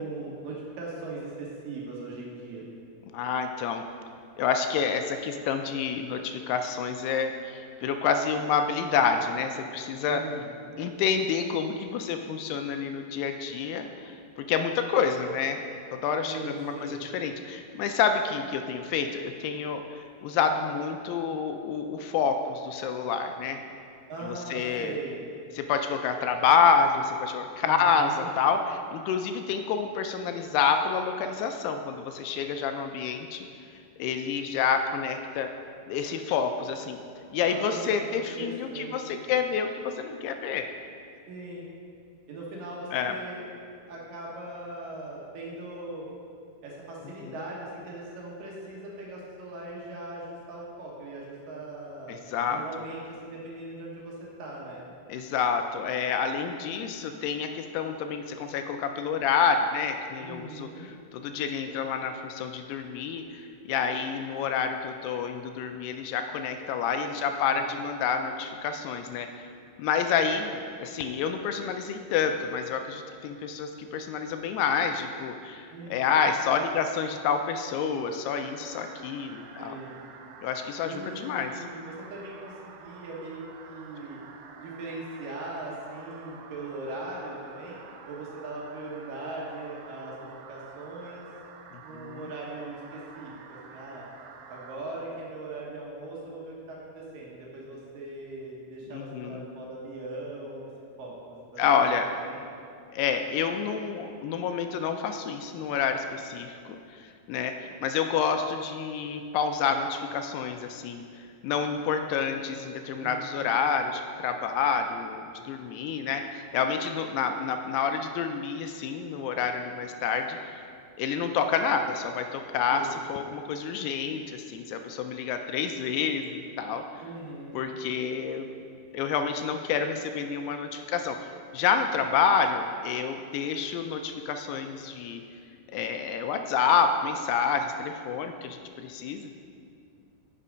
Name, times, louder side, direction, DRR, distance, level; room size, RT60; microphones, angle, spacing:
voice 1, 0.0-2.7 10.1-10.5 16.2-17.0 24.1-25.2 27.6-28.3 37.5-38.0 38.3-39.0 41.3-41.6 42.3-43.4 43.9-46.1 46.6-52.2 52.5-54.8 60.2-60.9 67.2-67.6 75.7-76.4 79.6-80.0 80.8-84.2 84.6-87.8 88.0-91.3 91.8-94.1 94.5-100.7 101.0-101.1 101.5-101.9 102.3-102.4 113.0-113.5 122.7-123.0 127.0-127.7, right 2 dB, 65° right, -3 dB, 2.5 m, -40 dB
voice 2, 3.1-3.8 4.4-10.2 10.8-15.6 15.9-23.6 24.2-25.0 25.6-33.5 34.0-35.5 35.9-37.0 37.3-40.7 42.9-43.2 52.1-52.6 55.1-60.7 61.1-69.5 69.8-79.8 80.4-81.6 91.7-92.3 98.9-99.4 101.6-102.1 102.9-106.6 106.9-111.0 111.4-120.5 121.0-126.8 127.5-128.5 128.9-135.2 135.7-139.4, left 6 dB, 85° left, 7 dB, 2.5 m, -28 dB
sound 1, 78.3-94.8, right 6 dB, 90° right, 2.0 m, -49 dB
9.8 x 6.1 x 5.1 m, 2.4 s
omnidirectional pair, 4.8 m